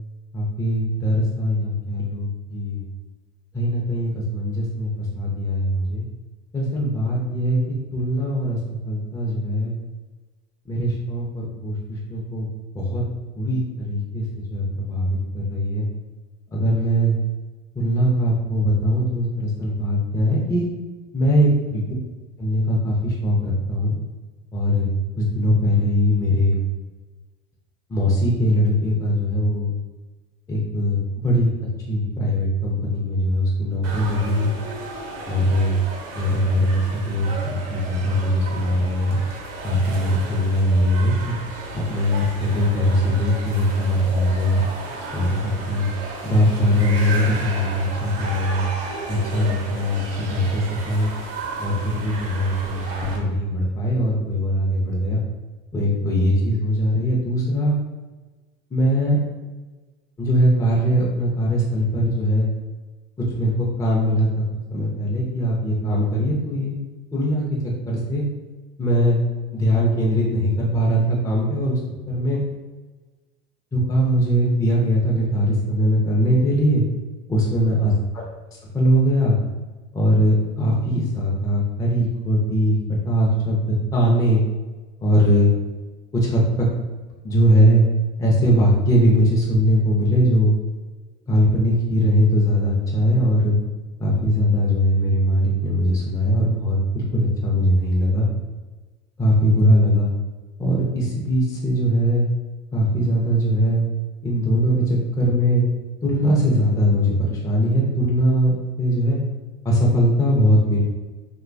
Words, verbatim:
काफ़ी डर-सा या कह लो कि कहीं न कहीं एक असमंजस में फँसा दिया है मुझे। दरअसल बात ये है कि तुलना और असफलता जो है, मेरे शौक और कोशिशों को बहुत बुरी तरीके से जो है प्रभावित कर रही है। अगर मैं तुलना का आपको बताऊँ तो दरअसल बात क्या है कि मैं एक क्रिकेट खेलने का काफ़ी शौक रखता हूँ और कुछ दिनों पहले ही मेरे मौसी के लड़के का जो है वो एक बड़ी अच्छी प्राइवेट कंपनी में जो है उसकी नौकरी लगी है और मेरे बारे में सब लोग काफ़ी ज़्यादा मुझे सुना रहे हैं, काफ़ी मेरी तुलना हो रही है कि अपने खेलों को ऐसे देख के वो क्या कर रहे हैं और काफ़ी बात कर रहे हैं, मुझे भी खेलना अच्छा कर रहे हैं, अच्छा लगता है, अच्छी बातें करते हैं और फिर भी जो है वो आगे नहीं बढ़ पाए और कोई और आगे बढ़ गया। तो एक तो ये चीज़ हो जा रही है, दूसरा मैं जो है कार्य अपना कार्यस्थल पर जो है कुछ मेरे को काम मिला था कुछ समय पहले कि आप ये काम करिए, तो ये तुलना के चक्कर से मैं ध्यान केंद्रित नहीं कर पा रहा था काम पे और उस चक्कर में जो काम मुझे दिया गया था निर्धारित समय में करने के लिए, उसमें मैं असफल असफल हो गया और काफ़ी ज़्यादा खरी-खोटी, कटाक्ष शब्द, ताने और कुछ हद तक जो है ऐसे वाक्य भी मुझे सुनने को मिले जो काल्पनिक ही रहें तो ज़्यादा अच्छा है और काफ़ी ज़्यादा जो है मेरे मालिक ने मुझे सुनाया और बहुत बिल्कुल अच्छा मुझे नहीं लगा, काफ़ी बुरा लगा। और इस बीच से जो है काफ़ी ज़्यादा जो है इन दोनों के चक्कर में तुलना से ज़्यादा मुझे परेशानी है, तुलना से जो है असफलता बहुत मिली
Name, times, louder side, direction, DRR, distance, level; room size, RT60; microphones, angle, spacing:
voice 1, 0.3-2.8 3.5-6.0 6.5-7.6 7.9-8.6 8.8-9.8 10.7-12.5 12.7-13.0 13.3-15.9 16.5-17.2 17.7-20.7 21.1-21.8 22.4-24.0 24.5-24.9 25.2-26.6 27.9-29.8 30.5-31.5 31.9-34.5 35.3-35.8 36.1-39.2 39.6-41.4 41.7-44.6 45.1-45.9 46.2-48.7 49.1-51.1 51.6-55.2 55.7-57.8 58.7-59.2 60.2-62.5 63.4-64.4 64.7-66.8 67.1-67.6 67.9-68.3 68.8-69.2 69.5-71.8 72.1-72.4 73.7-76.8 77.3-78.2 78.7-79.4 79.9-82.8 83.0-84.4 85.0-85.5 86.1-86.7 87.2-87.8 88.2-90.5 91.3-93.6 94.0-98.3 99.2-100.1 100.6-102.3 102.7-103.9 104.2-105.7 106.0-109.2 109.6-110.8, equal, 10° left, -4 dB, 0.4 m, -20 dB
sound 1, 33.8-53.2, right 3 dB, 85° right, 0.7 m, -34 dB
2.9 x 2.2 x 2.5 m, 1.3 s
hypercardioid pair, 90°, 31 cm